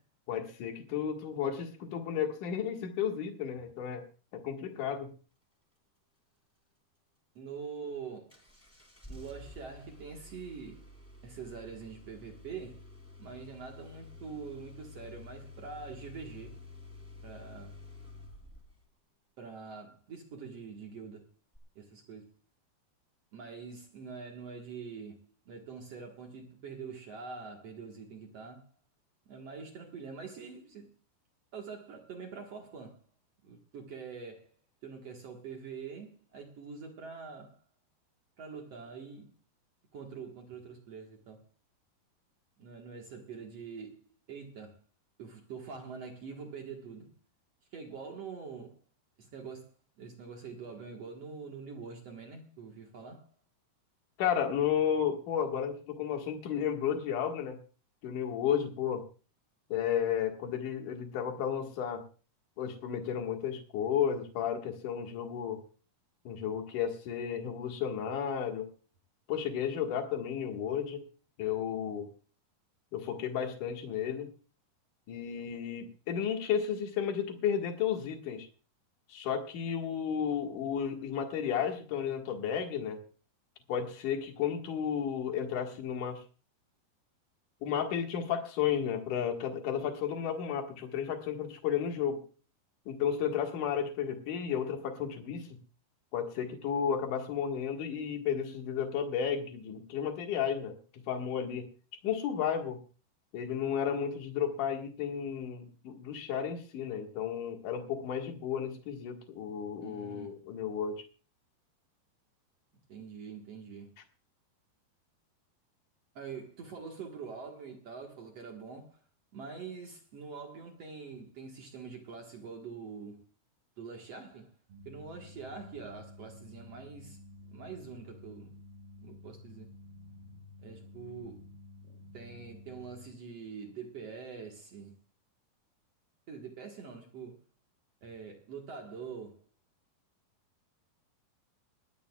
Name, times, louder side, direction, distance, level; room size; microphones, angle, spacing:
voice 1, 0.3-4.0 4.3-5.1 54.2-57.6 58.0-59.0 59.7-62.0 62.6-65.6 66.2-68.7 69.3-71.0 71.4-72.1 72.9-74.3 75.1-78.5 79.1-83.0 83.7-86.2 87.6-92.2 92.9-95.5 96.1-100.7 101.1-101.7 102.0-102.8 103.3-111.0, left 8 dB, 60° left, 3.0 m, -33 dB
voice 2, 7.4-8.3 9.1-10.9 11.2-12.9 13.2-16.6 17.2-17.7 19.4-21.3 21.8-22.3 23.3-28.7 29.3-30.9 31.5-33.0 33.4-34.5 34.8-37.6 38.4-39.3 39.9-41.4 42.6-44.8 45.2-47.1 47.7-48.8 49.2-49.7 50.0-53.3 109.8-110.3 112.9-113.9 116.2-119.0 119.3-123.2 123.8-124.5 124.9-127.2 127.5-128.6 129.0-129.7 130.6-131.5 132.1-134.9 136.3-137.4 138.0-139.4, right 5 dB, 55° right, 2.0 m, -45 dB
Engine starting, 8.3-18.9 21.5-21.6, left 2 dB, 5° left, 2.1 m, -50 dB
sound 1, 124.7-133.0, left 2 dB, 85° right, 6.5 m, -51 dB
20.5 x 15.5 x 2.4 m
omnidirectional pair, 4.6 m